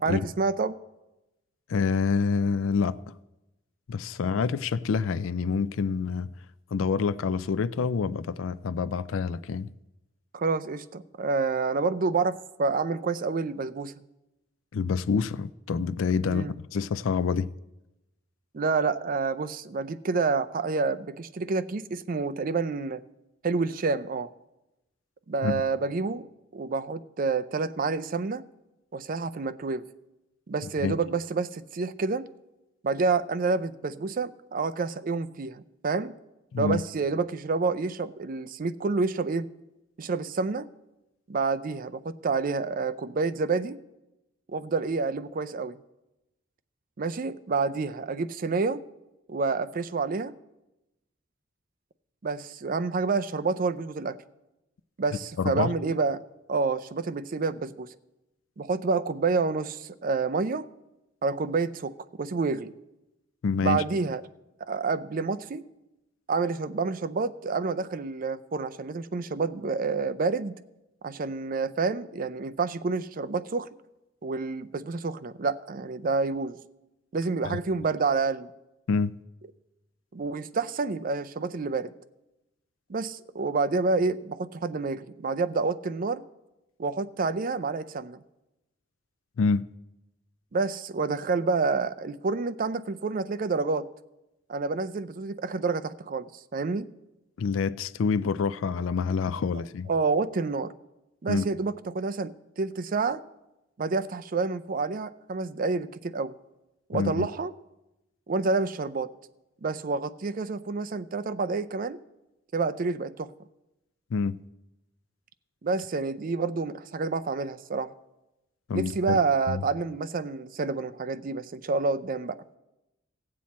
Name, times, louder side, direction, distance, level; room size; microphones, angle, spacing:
voice 1, 0.0-0.8 10.3-13.9 16.2-16.5 18.5-23.0 23.4-24.3 25.3-26.3 26.5-28.4 28.9-29.8 30.5-32.3 32.8-36.1 36.6-39.5 40.0-40.7 41.3-43.8 44.5-45.8 47.0-48.8 49.3-50.3 52.2-54.2 55.0-56.2 56.5-57.9 58.6-60.7 61.2-61.9 62.2-62.7 63.6-64.2 64.7-65.6 66.3-70.5 71.0-73.7 74.2-76.6 77.1-78.5 80.1-81.9 82.9-86.2 86.8-88.2 90.5-93.9 94.5-96.3 96.5-96.9 99.9-100.7 101.2-103.2 103.8-106.3 106.9-107.5 108.3-109.1 109.6-112.0 112.5-113.3 115.6-117.9 118.7-122.4, right 4 dB, 45° right, 0.4 m, -28 dB
voice 2, 1.7-3.0 3.9-6.3 6.7-9.7 14.7-17.5 25.4-25.6 30.8-30.9 36.5-36.8 55.4-55.7 63.4-63.8 77.4-77.6 78.9-79.2 89.4-89.6 97.4-99.9 101.3-101.5 106.9-107.3 114.1-114.4 118.7-119.2 119.5-119.6, left 5 dB, 80° left, 0.4 m, -27 dB
17.0 x 7.7 x 4.2 m
head